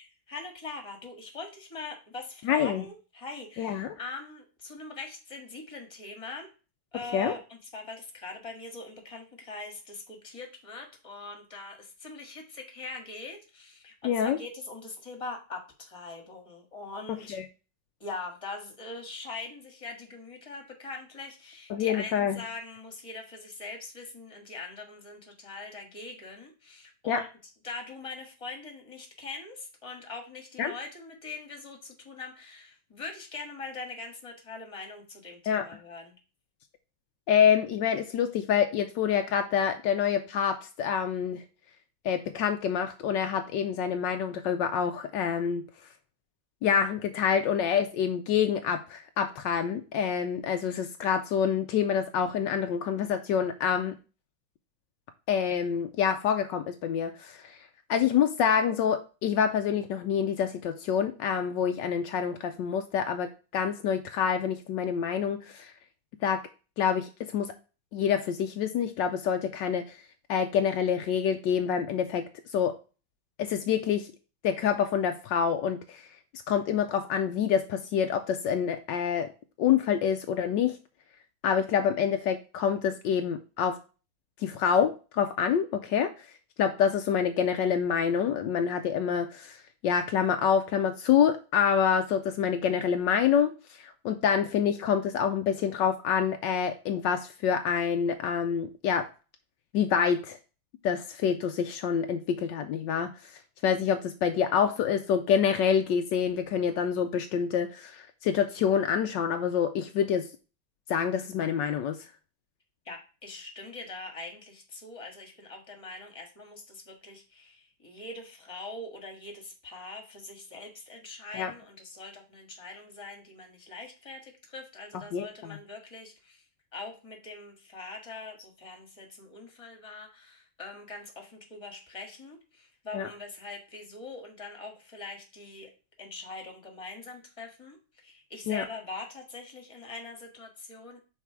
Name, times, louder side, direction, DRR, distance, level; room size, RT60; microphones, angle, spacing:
voice 1, 0.0-6.5 6.9-17.4 18.0-27.3 27.6-36.2 112.8-126.4 126.7-135.7 136.0-141.0, left 3 dB, 20° left, 2 dB, 1.5 m, -42 dB
voice 2, 2.4-2.8 3.6-4.0 7.1-7.3 14.0-14.4 17.1-17.4 21.7-22.4 27.1-27.2 30.6-30.7 35.5-35.6 37.3-41.4 42.0-45.6 46.6-53.9 55.3-57.6 57.9-65.7 66.2-66.4 66.8-67.5 67.9-70.0 70.3-72.8 73.4-74.1 74.4-76.1 76.5-79.3 79.6-80.8 81.4-83.8 84.4-86.3 86.6-99.1 99.7-100.4 100.8-103.3 103.6-110.3 110.9-112.0 121.3-121.5 125.1-125.6 132.9-133.1 138.5-138.6, left 7 dB, 75° left, 7 dB, 1.2 m, -27 dB
5.7 x 4.2 x 4.6 m, 0.33 s
omnidirectional pair, 2.1 m